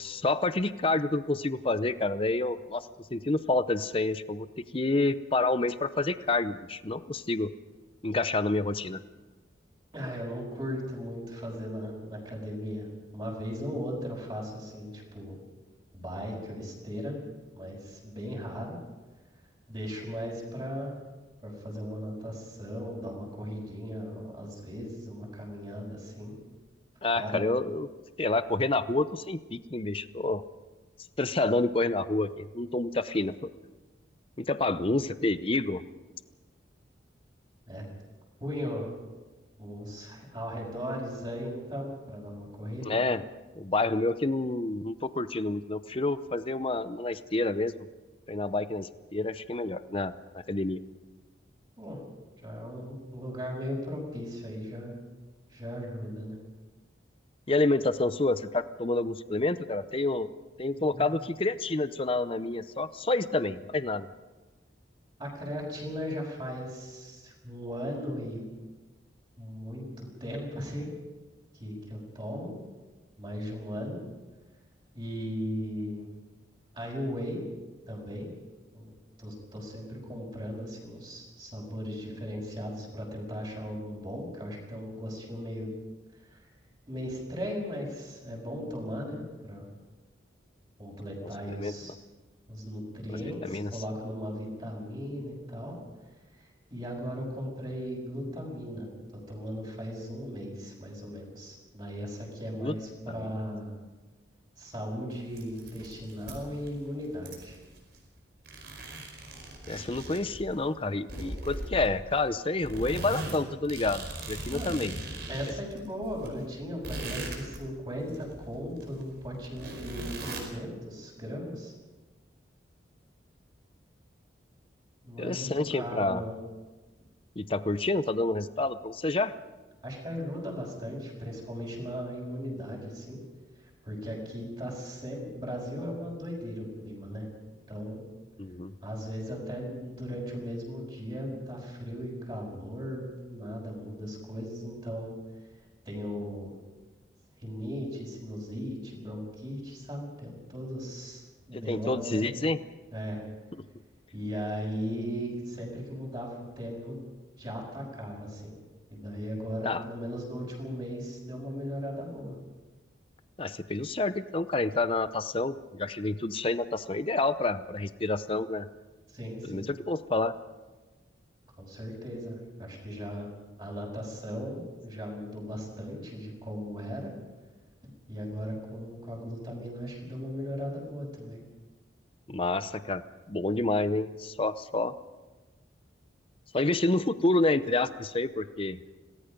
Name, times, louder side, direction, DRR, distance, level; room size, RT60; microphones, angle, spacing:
voice 1, 0.0-4.5 4.7-7.5 8.0-9.0 27.0-27.9 28.2-30.4 31.2-33.5 34.4-35.8 42.8-43.2 43.5-47.9 48.3-50.8 57.5-60.3 60.6-64.1 91.6-91.7 93.2-93.7 102.6-102.7 109.7-115.0 125.2-126.2 127.4-129.3 138.4-138.7 151.5-152.6 159.6-159.8 163.4-168.7 169.5-170.3 182.3-184.9 186.5-188.8, left 2 dB, 30° left, 13 dB, 0.7 m, -29 dB
voice 2, 9.9-12.9 13.1-15.3 15.9-17.2 17.5-18.8 19.7-21.0 21.4-26.3 27.1-27.5 37.7-37.8 38.4-38.9 39.6-43.0 51.8-52.0 52.4-54.9 55.5-56.4 60.9-61.0 65.2-68.4 69.4-70.9 71.6-72.5 73.2-74.0 74.9-76.1 76.7-77.4 77.9-78.3 78.7-78.9 79.2-85.7 86.2-86.4 86.9-89.2 89.5-89.7 90.8-92.0 92.5-95.8 96.4-98.9 99.3-103.8 104.6-107.6 114.5-114.7 115.3-121.7 125.0-126.3 129.8-133.2 133.6-137.3 137.7-138.0 138.8-145.1 145.8-146.6 147.4-152.3 152.9-153.2 154.1-157.0 157.4-158.6 158.9-162.4 169.1-169.7 171.6-173.3 173.6-177.1 178.1-181.4, equal, 25° right, -4 dB, 5.8 m, -37 dB
sound 1, 105.2-106.7 107.0-108.2 108.4-110.6 111.1-112.2 112.6-117.6 118.0-120.6, right 1 dB, 60° right, 5.2 m, -39 dB
26.5 x 19.0 x 5.3 m, 1.2 s
head